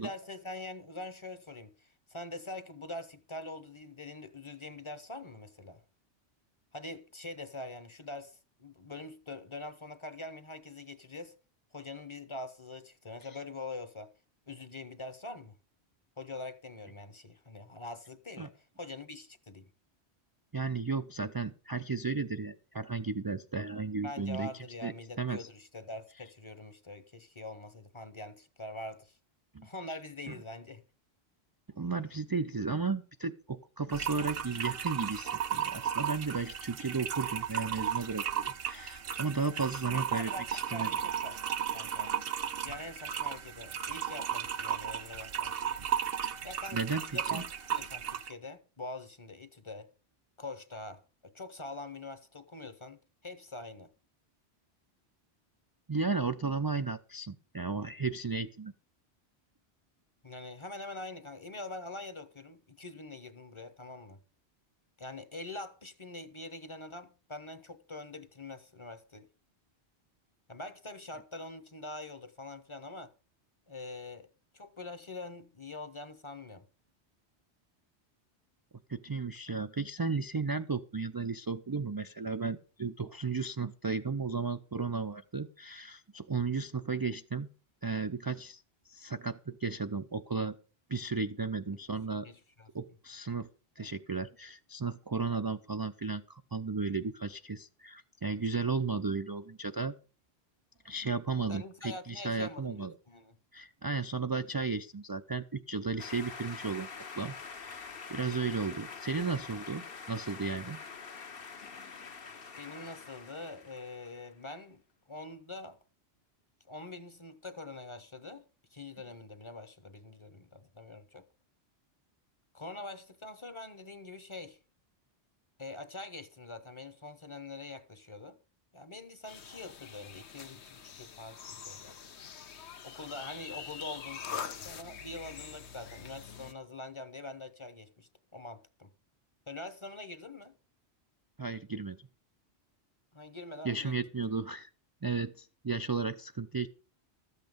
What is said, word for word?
derse sen yani o zaman şöyle sorayım. Sen deseler ki bu ders iptal oldu diye- dediğinde üzüleceğin bir ders var mı mesela? Hadi şey deseler yani şu ders bölüm dö- dönem sonuna kadar gelmeyin herkese geçireceğiz. Hocanın bir rahatsızlığı çıktı. Mesela böyle bir olay olsa üzüleceğin bir ders var mı? Hoca olarak demiyorum yani şey hani rahatsızlık değil de hocanın bir işi çıktı diyeyim. Yani yok, zaten herkes öyledir yani. Herhangi bir derste, herhangi bir Bence bölümde vardır ya kimse millet diyordur istemez. işte ders kaçırıyorum işte keşke olmasaydı falan diyen tipler vardır. Onlar biz değiliz bence. Onlar biz değiliz ama bir tek okul kafası olarak yakın gibi hissediyorum. Aslında ben de belki Türkiye'de okurdum veya mezuna bırakırdım. Ama daha fazla zaman Vallahi kaybetmek saçma istemedim. hareketler kanka. Yani en saçma hareketi. İyi ki yapmamışsın yani öyle başlamışsın. Ya kanka Neden İTÜ'de peki? falan okuyorsan Türkiye'de, Boğaziçi'nde, İTÜ'de, Koç'ta çok sağlam bir üniversitede okumuyorsan hepsi aynı. Yani ortalama aynı, haklısın. Yani o hepsini eğitimi. Yani hemen hemen aynı kanka. Emin ol ben Alanya'da okuyorum. iki yüz binle girdim buraya tamam mı? Yani elli altmış binle bir yere giden adam benden çok da önde bitirmez üniversiteyi. Ya belki tabii şartlar onun için daha iyi olur falan filan ama eee, çok böyle aşırı ön- iyi olacağını sanmıyorum. O kötüymüş ya. Peki sen liseyi nerede okudun ya da lise okudun mu? Mesela ben e, dokuzuncu sınıftaydım. O zaman korona vardı. Sonra onuncu sınıfa geçtim. Ee, birkaç sakatlık yaşadım. Okula bir süre gidemedim. Sonra Geçmiş o olsun. sınıf, teşekkürler. Sınıf koronadan falan filan kapandı böyle birkaç kez. Yani güzel olmadı, öyle olunca da şey Sen yapamadım. lise Pek hayatını lise hayatım yaşayamadın olmadı. diyorsun yani. Aynen, sonra da açığa geçtim zaten. Üç yılda liseyi bitirmiş oldum toplam. Biraz öyle oldu. Senin nasıldı? Nasıldı yani? Benim nasıldı? Eee, ben onda on birinci sınıfta korona başladı. İkinci döneminde mi ne başladı? Birinci döneminde hatırlamıyorum çok. Korona başladıktan sonra ben dediğin gibi şey e, açığa geçtim zaten. Benim son senemlere yaklaşıyordu. Ya benim lisem iki yıl sürdü öyle. iki yıl, iki buçuk yıl falan sürdü öyle. Okulda hani okulda olduğum süre. Sonra bir yıl hazırlık zaten. Üniversite sınavına hazırlanacağım diye ben de açığa geçmiştim. O mantıktım. Sen üniversite sınavına girdin mi? Hayır, girmedim. Hani girmeden Yaşım direkt. yetmiyordu. Evet, yaş olarak sıkıntı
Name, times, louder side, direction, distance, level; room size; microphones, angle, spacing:
voice 1, 0.0-5.8 6.7-11.3 11.7-14.1 14.5-15.6 16.2-19.7 24.0-29.2 29.6-30.8 39.9-42.1 42.6-45.7 46.4-47.4 47.7-49.9 50.4-53.9 60.2-64.2 65.0-69.3 70.5-73.1 73.7-74.3 74.5-76.7 92.2-92.7 101.5-103.4 112.6-114.8 115.1-115.8 116.7-118.4 118.7-121.2 122.5-124.6 125.6-128.4 128.7-132.0 132.8-138.9 139.5-140.6 143.1-143.9 144.2-144.3, left 2 dB, 30° left, 0.9 m, -44 dB
voice 2, 20.5-24.5 24.8-24.9 25.2-25.5 29.5-29.7 30.3-30.4 31.8-40.9 46.7-47.0 47.3-47.4 55.9-58.7 78.9-87.5 87.8-88.6 88.9-90.6 90.9-92.3 92.7-93.5 93.8-99.9 100.8-102.9 103.5-106.9 107.1-110.8 141.4-142.0 143.6-144.7 145.0-146.7, right 4 dB, 35° right, 0.3 m, -34 dB
sound 1, 33.9-48.3, right 9 dB, 60° right, 1.0 m, -35 dB
sound 2, 106.0-114.3, left 5 dB, 55° left, 1.2 m, -46 dB
sound 3, 129.3-136.5, left 7 dB, 80° left, 1.1 m, -44 dB
13.5 x 8.2 x 5.2 m
omnidirectional pair, 1.1 m